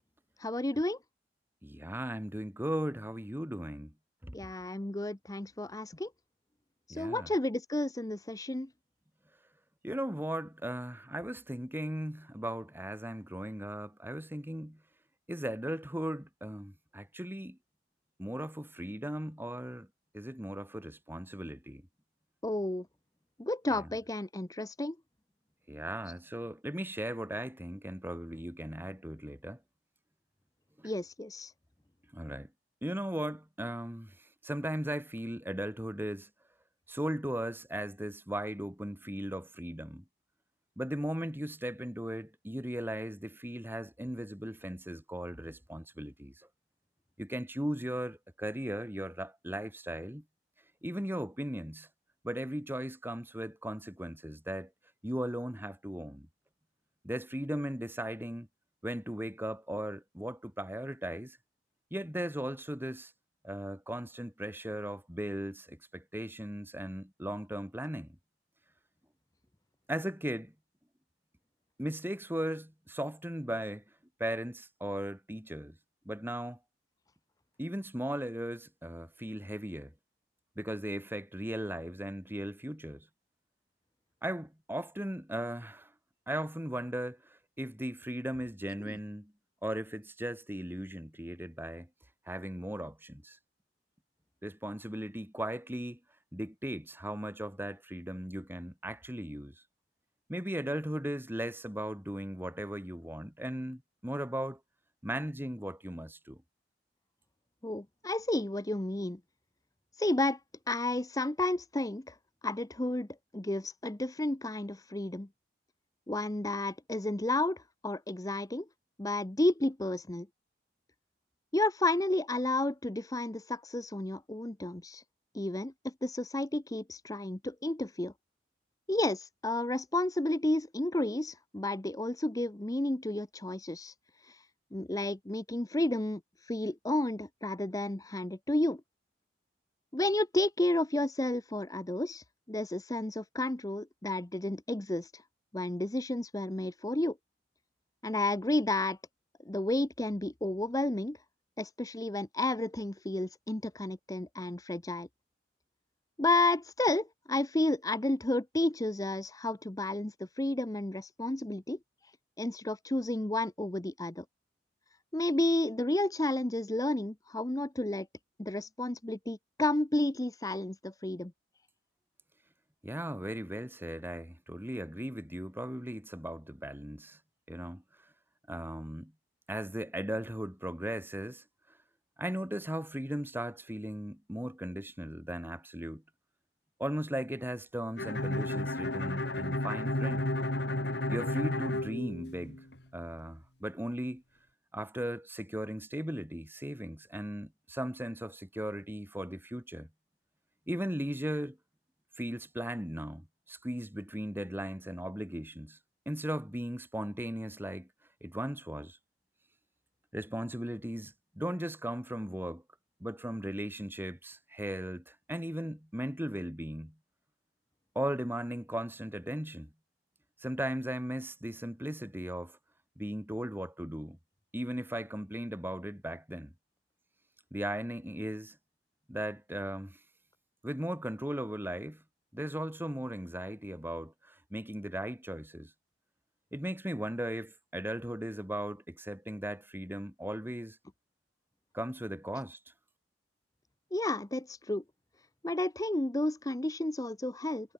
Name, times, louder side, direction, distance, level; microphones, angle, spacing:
voice 1, 0.4-1.0 4.3-6.1 6.9-8.7 22.4-22.8 23.4-24.9 30.8-31.5 107.6-109.2 110.0-110.4 110.7-112.2 112.4-113.1 113.3-115.3 116.1-118.6 119.0-120.3 121.5-125.0 125.3-125.7 126.0-128.1 128.9-133.9 134.2-134.5 134.7-138.8 139.9-145.2 145.5-147.1 148.0-149.0 149.5-151.2 151.6-155.1 156.2-161.8 162.4-164.2 165.1-168.1 168.4-171.3 243.9-244.8 245.4-247.7, left 2 dB, 20° left, 0.8 m, -31 dB
voice 2, 1.6-3.9 4.2-4.5 6.9-7.3 9.8-14.8 15.3-17.6 18.2-19.9 20.1-21.8 23.7-23.9 25.7-29.6 30.8-30.9 32.1-32.5 32.8-36.3 36.9-40.0 40.8-46.5 47.2-50.2 50.8-51.9 52.2-54.7 55.0-56.3 57.0-58.5 58.8-61.4 61.9-63.1 63.4-68.2 69.9-70.5 71.8-73.8 74.2-75.8 76.0-76.6 77.6-79.9 80.6-83.1 84.2-85.9 86.3-89.3 89.6-91.9 92.3-93.4 94.4-96.0 96.3-99.5 100.3-104.6 105.0-106.4 172.8-177.2 177.5-177.8 178.5-179.1 179.5-181.4 182.2-186.0 186.8-190.3 191.1-192.7 192.9-194.2 194.7-199.9 200.7-201.6 202.2-205.8 206.0-207.9 208.2-209.0 210.1-212.6 213.0-216.9 217.9-219.7 220.4-222.6 223.0-224.2 224.5-226.5 227.5-228.6 229.1-230.0 230.6-232.0 232.3-235.7 236.5-240.8 241.7-242.6, right 1 dB, 10° right, 3.3 m, -37 dB
Bowed string instrument, 188.0-192.8, left 1 dB, 70° left, 4.1 m, -32 dB
head